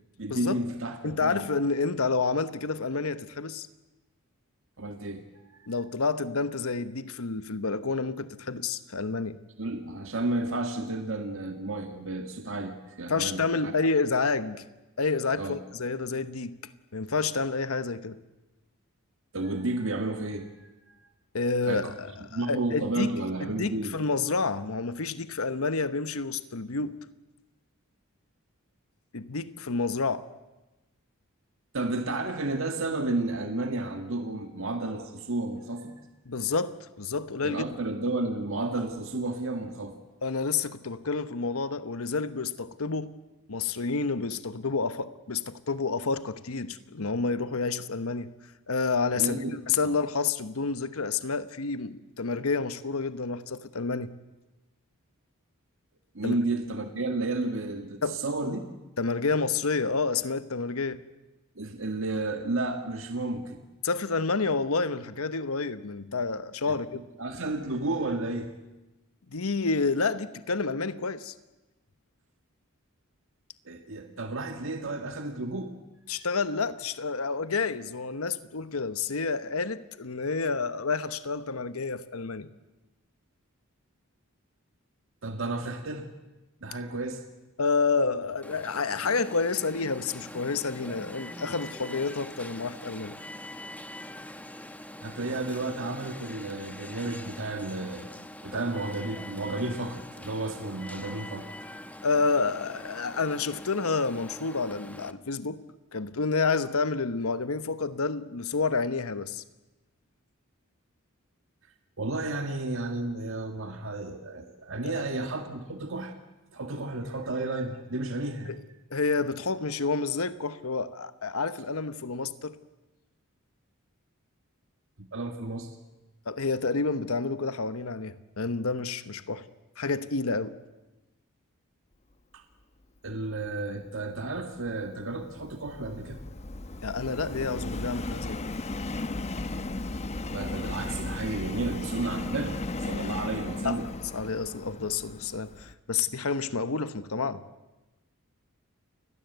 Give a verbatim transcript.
بيديني بالظبط. انفتاح في انت عارف الدماغ. ان انت لو عملت كده في المانيا تتحبس. عملت ايه؟ لو طلعت ده انت زي الديك في ال- في البلكونه ممكن تتحبس في المانيا. ما عشان ما ينفعش تدى المايه بصوت عالي في ينفعش اثناء تعمل الحكي. اي ازعاج. اي ازعاج في وقت اه. زي ده زي الديك ما ينفعش تعمل اي حاجه زي كده. طب والديك بيعملوا في ايه؟ آه، هيقطعوا طبيعته الديك ولا هيعملوا فيه الديك في ايه؟ المزرعه، ما هو ما فيش ديك في المانيا بيمشي وسط البيوت. الديك في المزرعه. طب انت عارف ان ده سبب ان المانيا عندهم معدل الخصوبه منخفض؟ بالظبط بالظبط قليل من اكتر جدا. الدول اللي معدل الخصوبه فيها منخفض. انا لسه كنت بتكلم في الموضوع ده، ولذلك بيستقطبوا مصريين وبيستقطبوا أف... بيستقطبوا افارقه كتير ان هم يروحوا يعيشوا في المانيا. آه على سبيل ممكن. المثال لا الحصر بدون ذكر اسماء، في تمرجيه مشهوره جدا راحت سافرت المانيا. مين دي التمكيه اللي هي اللي بتتصور دي؟ تمرجيه مصريه، اه اسماء التمرجيه. اللي لا مش ممكن. سافرت المانيا والله، من الحكايه دي قريب من بتاع شهر كده. اخدت لجوء ولا ايه؟ دي لا دي بتتكلم الماني كويس. إيه- طب راحت ليه؟ طيب اخدت لجوء. تشتغل لا تشتغل جايز، هو الناس بتقول كده، بس هي قالت ان هي رايحه تشتغل تمرجيه في المانيا. طب ده انا فرحت لها، ده حاجه كويسه. آه حاجه كويسه ليها بس مش كويسه لينا، اخذت حريتها اكتر من راحت المانيا. هتلاقيها دلوقتي عملت البرنامج بتاع ال- بتاع المعجبين المعجبين فقط، اللي هو اسمه المعجبين فقط. آه انا شفت لها منشور على ال- على الفيسبوك، كانت بتقول ان هي عايزه تعمل المعجبين فقط ده لصور عينيها بس. والله يعني يعني هي مع- عينيها هي حط بتحط كحل، بتحط كحل، بتحط اي لاين، دي مش عينيها. هي بتحط، مش هو مش زي الكحل، هو عارف القلم الفلوماستر. قلم في الوسط. هي تقريبا بتعمله كده حوالين عينيها، لان ده مش مش كحل، حاجه تقيله قوي. ال- انت انت عارف، انت جربت تحط كحل قبل كده؟ يعني انا لا، ليه عاوز اعمل حاجه زي كده؟ لا، ده بالعكس، ده حاجه جميله، سنه عن النبي صلى الله عليه وسلم. بس عليه اصل افضل الصلاه والسلام. بس دي حاجه مش مقبوله في مجتمعنا.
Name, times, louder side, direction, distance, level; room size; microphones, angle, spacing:
voice 1, 0.2-1.4 4.8-5.3 9.6-13.7 15.4-15.6 19.3-20.7 21.7-21.9 22.3-24.0 31.7-36.0 37.4-40.0 49.1-49.5 49.8-49.9 56.1-58.6 61.6-63.6 66.7-66.8 67.2-68.5 73.7-75.8 85.2-86.1 86.6-87.2 95.0-98.1 98.4-101.5 112.0-116.1 116.5-118.6 125.0-125.7 132.3-132.4 133.0-136.2 140.3-143.9, right 2 dB, 65° right, 1.9 m, -32 dB
voice 2, 1.0-3.7 5.7-9.4 13.1-14.6 15.0-16.6 16.9-18.2 21.3-23.1 23.4-26.9 29.1-30.2 36.3-37.7 40.2-43.1 43.5-48.3 48.7-54.1 56.2-56.4 58.0-58.2 59.0-61.0 63.8-67.0 69.3-71.3 76.1-82.5 87.6-93.2 98.5-98.6 102.0-105.6 105.9-109.4 114.8-114.9 118.5-118.6 118.9-122.6 126.3-129.4 129.8-130.6 136.8-138.5 143.6-143.8 144.1-147.4, left 4 dB, 80° left, 1.1 m, -29 dB
Alarm, 88.4-105.1, left 1 dB, 5° left, 1.0 m, -43 dB
Subway metro underground, 134.4-145.7, left 2 dB, 30° left, 0.8 m, -36 dB
29.0 x 21.0 x 8.1 m
head